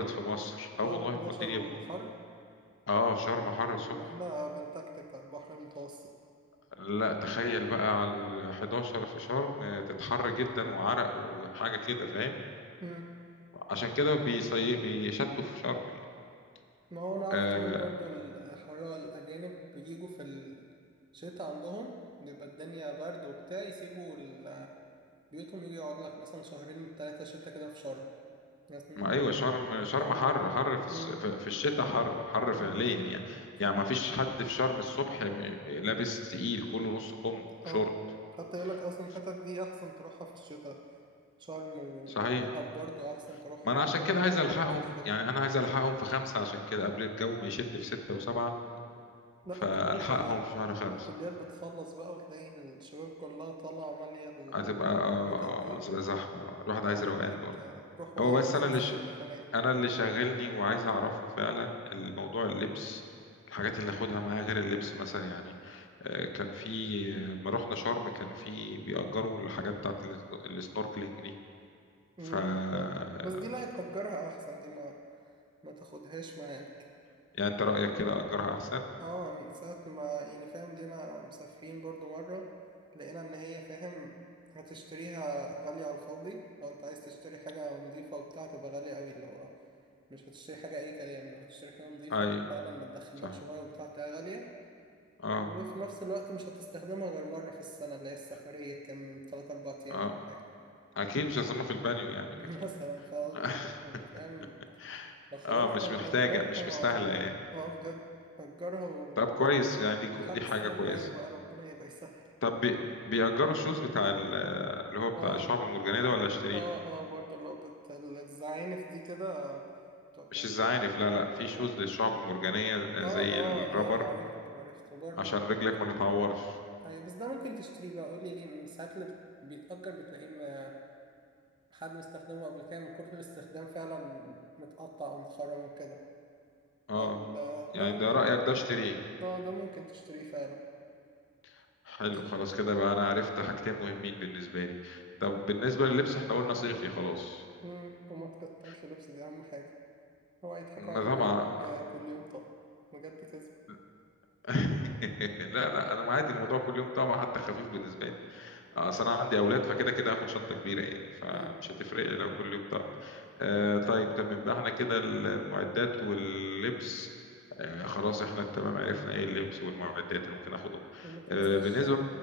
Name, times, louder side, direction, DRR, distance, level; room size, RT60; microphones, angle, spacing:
voice 1, 0.0-1.6 2.9-3.9 6.8-12.4 13.5-15.9 17.3-17.8 29.0-37.8 42.2-42.5 43.6-48.5 49.6-51.1 54.5-57.6 58.2-59.0 59.5-63.0 63.5-71.3 72.3-73.1 77.4-78.8 92.1-92.4 93.2-93.3 95.2-95.5 99.9-100.1 101.0-102.3 103.4-103.7 104.8-105.1 105.4-107.3 109.2-111.0 112.4-112.8 113.1-116.6 120.3-124.0 125.2-126.6 136.9-137.2 137.7-139.0 141.9-147.4 150.8-151.7 154.4-161.5 161.8-167.1 167.6-172.0, left 3 dB, 65° left, 6 dB, 0.7 m, -31 dB
voice 2, 0.8-2.2 3.4-6.0 12.8-13.1 16.9-20.6 21.1-24.7 25.3-28.1 28.7-29.2 30.0-30.5 30.9-31.2 32.6-32.8 33.7-33.8 37.6-37.9 38.3-40.8 41.4-44.3 44.6-44.7 45.0-45.1 49.4-50.5 50.8-54.6 55.3-55.8 56.8-59.4 72.2-72.9 73.2-75.0 75.6-76.7 79.0-82.5 82.9-84.2 84.5-89.5 90.1-92.1 92.5-94.5 95.5-100.4 102.4-104.6 105.3-107.0 107.5-108.1 108.4-109.2 110.1-112.2 115.1-115.5 116.5-119.6 120.1-120.7 121.4-121.7 123.0-125.7 126.8-129.1 129.4-130.8 131.7-136.0 136.9-138.2 139.2-140.6 142.0-142.2 142.4-142.6 147.6-149.7 150.4-152.5 152.9-153.5 161.3-161.6 171.0-172.0, right 2 dB, 25° right, 3 dB, 0.6 m, -41 dB
14.0 x 5.6 x 5.2 m, 2.4 s
head